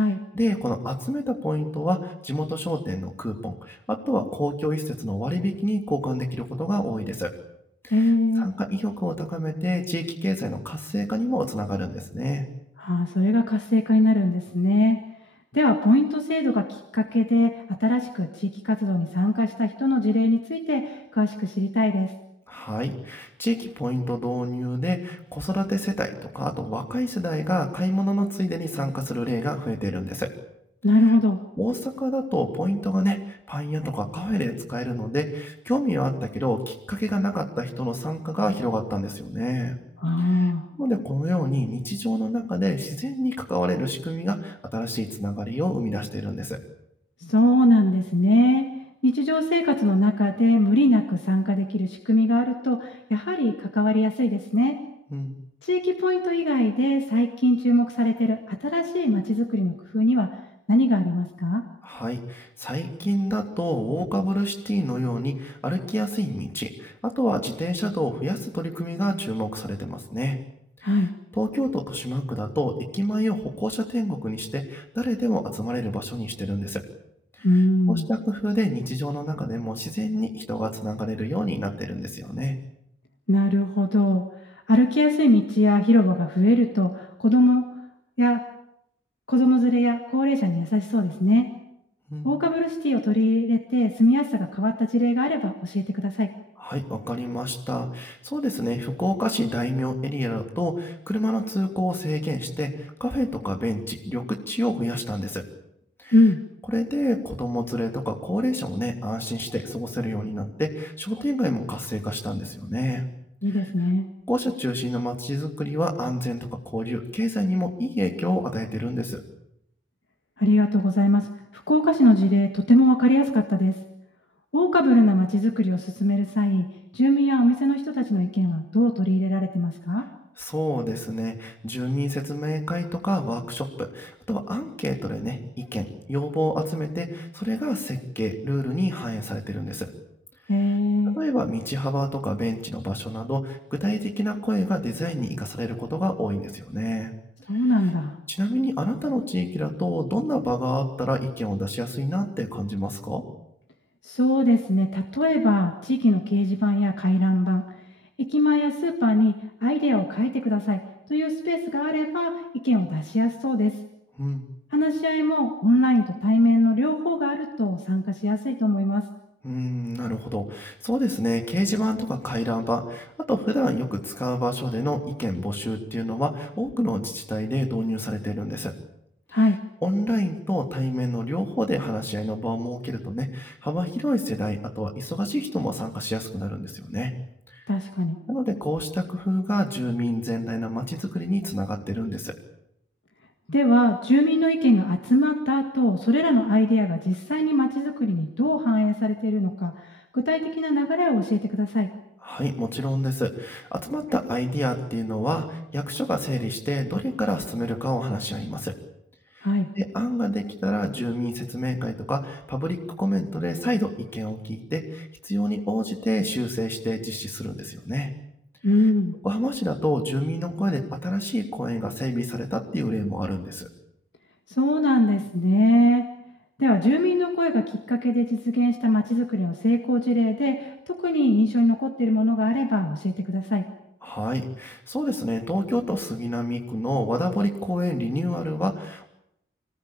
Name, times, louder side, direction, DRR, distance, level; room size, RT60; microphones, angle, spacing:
voice 1, 0.3-7.3 7.8-8.1 8.4-12.4 22.5-30.3 31.6-39.7 40.2-40.5 40.8-46.6 55.1-55.3 61.8-70.4 70.8-70.9 71.3-76.8 77.4-77.5 77.9-82.5 92.1-92.3 96.6-105.4 106.0-106.1 106.7-113.0 114.3-119.2 130.4-139.9 141.1-147.1 148.3-153.2 164.2-164.4 169.4-178.7 179.3-179.4 179.8-187.1 187.5-187.6 188.3-192.3 202.2-208.8 209.4-209.5 209.8-218.1 219.2-223.7 234.0-239.1, equal, 15° left, 4 dB, 3.1 m, -27 dB
voice 2, 7.9-8.5 12.8-15.0 15.5-22.1 30.8-31.4 40.0-40.7 47.2-48.7 49.0-54.8 55.6-60.4 60.7-61.6 70.8-71.1 77.4-78.1 83.3-84.2 84.7-87.6 88.2-88.4 89.3-91.5 92.2-96.3 106.1-106.4 113.4-114.1 120.4-123.8 124.5-126.7 126.9-130.1 140.5-141.2 147.5-148.1 154.0-157.6 158.3-160.8 161.1-163.8 164.7-169.1 179.3-179.6 187.7-188.2 193.5-201.9 209.4-209.7 218.6-219.2 224.6-226.0 226.6-233.7, left 1 dB, 85° left, 4 dB, 1.9 m, -21 dB
25.5 x 19.5 x 9.0 m, 0.78 s
head